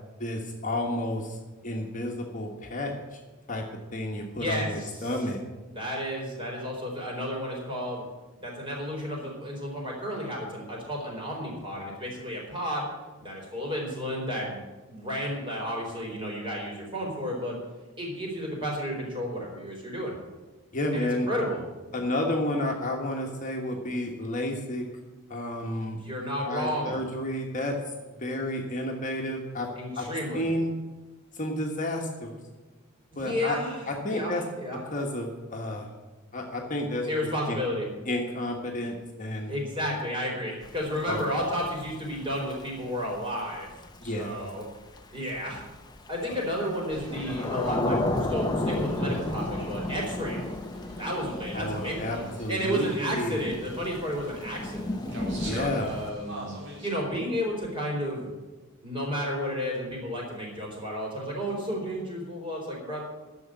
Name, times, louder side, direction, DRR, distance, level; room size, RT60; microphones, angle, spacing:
voice 1, 0.2-1.4 1.6-3.2 3.5-3.6 3.9-5.4 20.7-21.3 21.9-24.8 25.3-26.0 26.5-27.8 28.1-29.7 29.9-30.1 30.3-30.7 31.3-32.4 33.2-33.6 33.9-34.4 34.9-35.9 36.3-37.1 37.5-37.6 38.1-39.6 41.0-41.2 44.0-44.3 46.3-46.4 51.5-53.4 55.4-55.9, left 1 dB, 35° left, 1 dB, 1.5 m, -31 dB
voice 2, 4.4-5.1 5.7-8.0 8.4-12.9 13.2-17.6 18.0-20.1 20.9-21.6 25.9-26.9 29.8-30.5 33.1-33.8 34.1-34.8 37.1-37.9 39.5-43.7 44.0-44.6 45.1-45.6 46.1-50.4 51.0-55.0 55.7-58.3 58.8-63.0, equal, 25° right, -2 dB, 4.3 m, -32 dB
Thunder / Rain, 40.6-56.1, left 1 dB, 20° left, 0.9 m, -33 dB
sound 1, 46.9-56.9, right 1 dB, 55° right, 3.7 m, -46 dB
11.0 x 7.2 x 8.8 m, 1.2 s
head